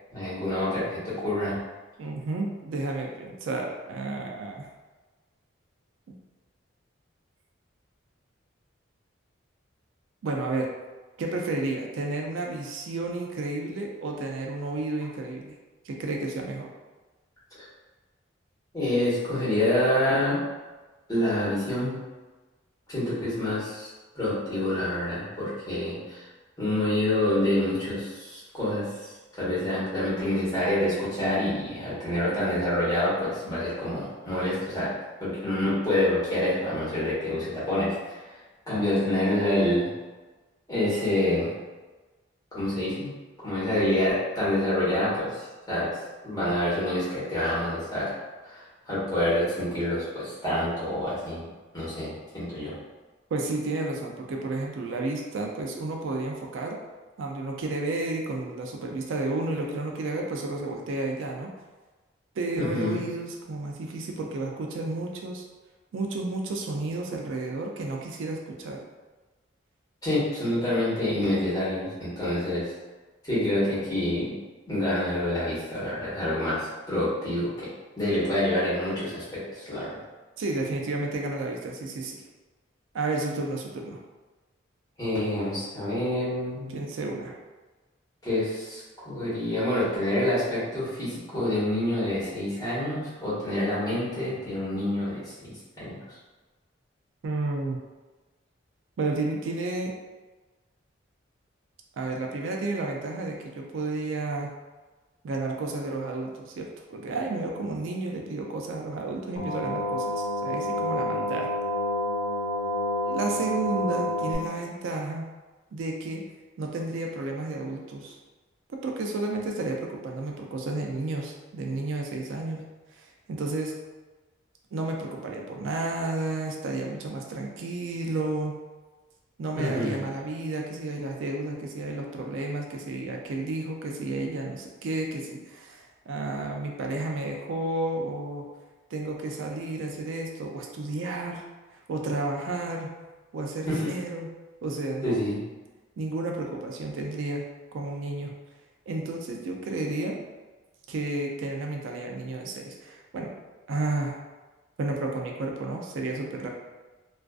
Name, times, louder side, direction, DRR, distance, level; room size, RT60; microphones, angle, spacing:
voice 1, 0.1-1.6 18.7-20.4 21.1-22.0 22.9-23.9 24.1-26.2 26.6-28.9 29.3-34.9 35.2-38.2 38.7-39.9 40.7-41.5 42.5-43.1 43.4-45.4 45.7-45.9 46.2-48.1 48.4-48.6 48.9-51.5 51.7-52.8 62.6-63.0 70.0-72.6 73.2-74.3 74.7-77.7 78.0-79.9 85.0-86.7 88.2-96.0 129.6-130.0 143.7-143.8 145.0-145.4, left 1 dB, 20° left, -11 dB, 1.0 m, -27 dB
voice 2, 2.0-4.7 10.2-10.7 11.2-15.6 15.8-16.7 53.3-56.8 57.2-61.5 62.4-65.4 65.9-68.8 80.4-82.2 82.9-84.0 86.7-87.3 97.2-97.8 99.0-99.9 101.9-104.5 105.2-111.5 113.1-115.3 115.7-116.2 116.6-118.2 118.7-122.6 123.0-123.7 124.7-128.6 129.4-138.4 138.9-141.4 141.9-142.9 143.3-144.3 144.6-145.2 146.0-147.5 147.7-148.3 148.9-150.2 150.9-153.3 153.7-154.2 154.8-156.5, right 2 dB, 75° right, 0 dB, 0.4 m, -31 dB
sound 1, 109.4-114.4, left 1 dB, 80° left, 0.6 m, -29 dB
2.4 x 2.4 x 2.3 m, 1.2 s
head